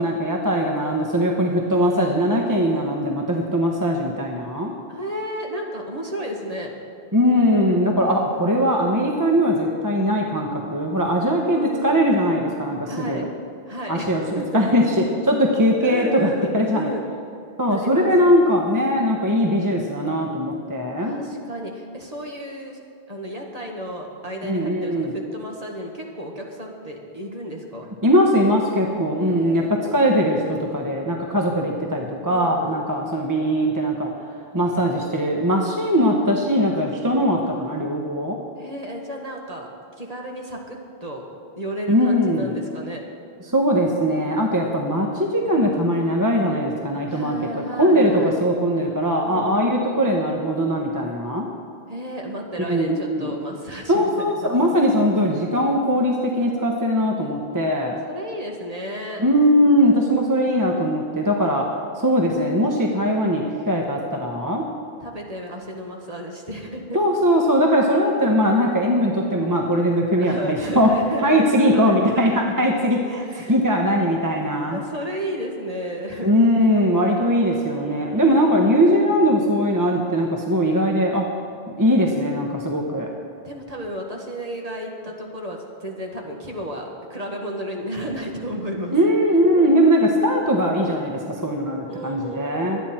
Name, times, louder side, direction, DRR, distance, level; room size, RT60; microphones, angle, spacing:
voice 1, 0.0-4.7 7.1-13.3 13.9-16.9 17.6-21.2 24.4-25.1 28.0-29.6 29.9-34.1 34.5-38.4 41.9-42.5 43.5-51.5 52.6-53.3 53.9-58.0 59.2-61.6 62.0-64.6 66.9-70.9 71.2-74.8 76.2-81.2 81.8-83.1 88.9-92.8, equal, 20° right, 0 dB, 1.1 m, -20 dB
voice 2, 4.9-6.7 11.1-12.0 12.8-13.3 13.6-14.7 15.8-17.0 17.7-18.1 21.0-22.8 23.1-27.9 29.2-29.8 32.3-32.8 38.6-39.7 40.0-41.2 41.6-43.0 47.1-48.3 49.2-49.9 51.9-54.5 57.9-59.2 65.0-67.0 70.2-72.4 73.2-73.8 74.7-76.3 77.1-78.4 82.9-83.1 83.4-89.0 89.5-89.7 91.9-92.9, equal, 40° right, 0 dB, 1.8 m, -33 dB
23.0 x 9.3 x 4.4 m, 2.4 s
omnidirectional pair, 1.0 m